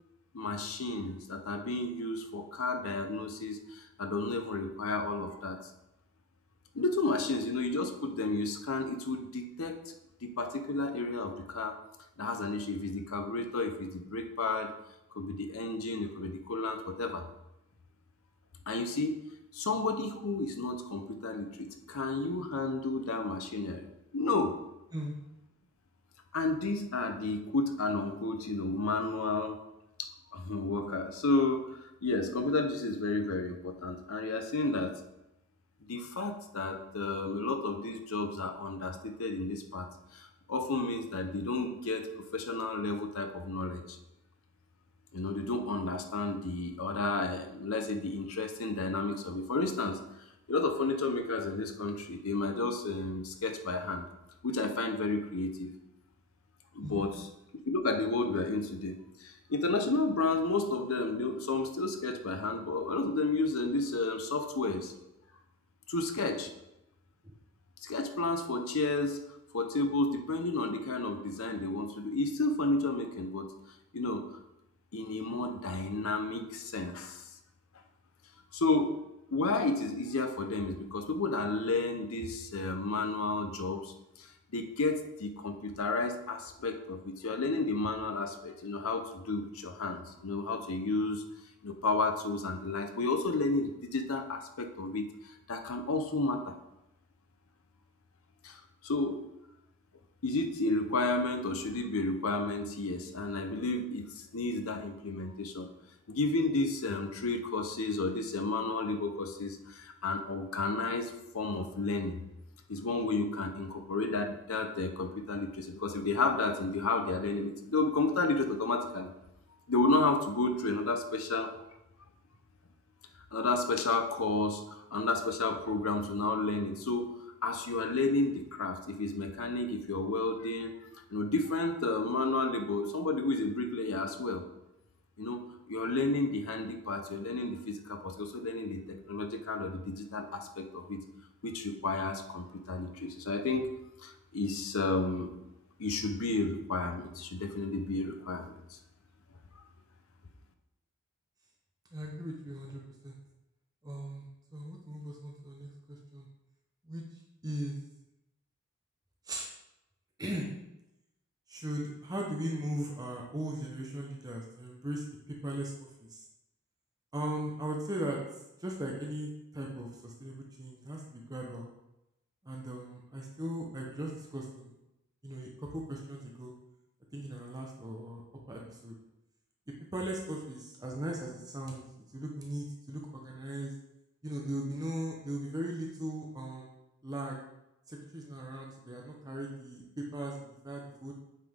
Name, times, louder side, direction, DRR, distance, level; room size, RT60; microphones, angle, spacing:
voice 1, 0.3-5.6 6.7-9.9 10.2-11.8 12.2-14.7 15.2-17.2 18.7-19.2 19.5-23.9 24.1-24.6 26.3-29.6 30.0-31.6 32.0-34.9 35.9-39.9 40.1-44.0 45.1-50.0 50.5-54.1 54.4-55.7 56.7-57.3 57.7-64.9 65.9-66.5 67.8-69.2 69.5-73.5 73.9-74.3 74.9-77.3 78.5-78.9 79.3-83.9 84.5-91.2 91.6-95.1 95.5-96.6 98.4-99.2 100.2-105.7 106.1-112.2 112.7-119.1 119.7-121.5 123.3-127.1 127.4-130.7 131.1-134.4 135.2-141.0 141.4-143.7 144.0-145.3 145.8-148.8, left 3 dB, 85° left, 6 dB, 0.8 m, -32 dB
voice 2, 151.9-153.2 153.8-156.3 156.8-157.0 157.4-157.8 159.3-159.5 160.2-160.5 161.5-166.2 167.1-168.2 168.6-171.7 172.4-174.7 175.2-176.5 177.1-178.2 178.5-178.9 179.9-181.9 182.1-183.7 184.2-186.7 187.0-187.4 187.9-191.1, right 1 dB, 20° right, -1 dB, 0.9 m, -38 dB
8.3 x 5.8 x 3.7 m, 0.88 s
head